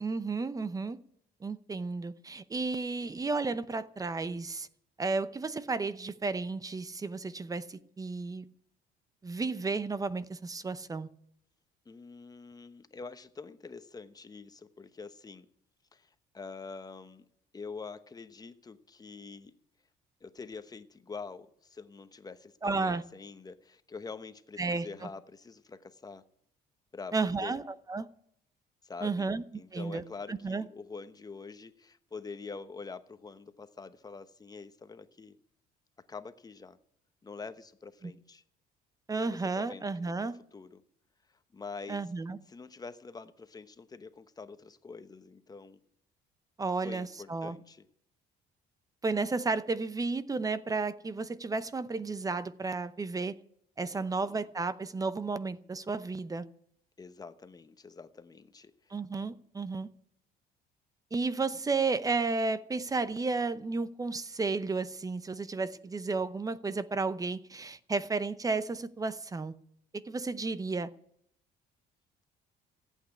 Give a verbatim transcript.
Uhum, uhum. Entendo. E e olhando pra trás, eh, o que você faria de diferente se você tivesse que viver novamente essa situação? Hum, eu acho tão interessante isso, porque assim, hã, eu acredito que eu teria feito igual se eu não tivesse a Ah, experiência ainda, que eu realmente preciso certo. errar, preciso fracassar pra Aham, aprender, aham. sabe. Aham, Então entendo. é claro que Aham. o Juan de hoje poderia olhar para o Juan do passado e falar assim: "Ei, você tá vendo aqui? Acaba aqui já, não leva isso pra frente, que você tá Aham, vendo que não tem aham. futuro". Mas Aham. se não tivesse levado pra frente, não teria conquistado outras coisas, então foi Olha só. importante. Foi necessário ter vivido, né, pra que você tivesse um aprendizado pra viver essa nova Uhum. etapa, esse novo momento da sua vida. Exatamente, exatamente. Uhum, uhum. E você, eh, pensaria em um conselho, assim, se você tivesse que dizer alguma coisa pra alguém referente a essa situação, que que você diria?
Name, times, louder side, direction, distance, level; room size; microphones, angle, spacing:
voice 1, 0.0-1.0 1.4-4.7 5.0-8.5 9.2-11.1 22.6-23.0 24.6-24.9 27.1-28.1 29.0-29.4 29.7-30.0 30.3-30.7 38.0-38.1 39.1-40.4 41.9-42.4 46.6-47.6 49.0-53.3 53.8-56.5 58.9-59.9 61.1-69.5 69.9-70.9, right 3 dB, 20° right, 0.7 m, -33 dB
voice 2, 11.9-15.5 15.9-17.2 17.5-19.5 20.2-26.2 26.9-27.6 28.8-35.4 36.1-36.8 37.2-38.4 39.2-40.8 41.5-42.0 42.5-45.8 46.8-47.9 53.9-54.5 57.0-58.7, left 4 dB, 20° left, 0.9 m, -46 dB
15.0 x 8.5 x 9.7 m
cardioid pair, 110°, 17 cm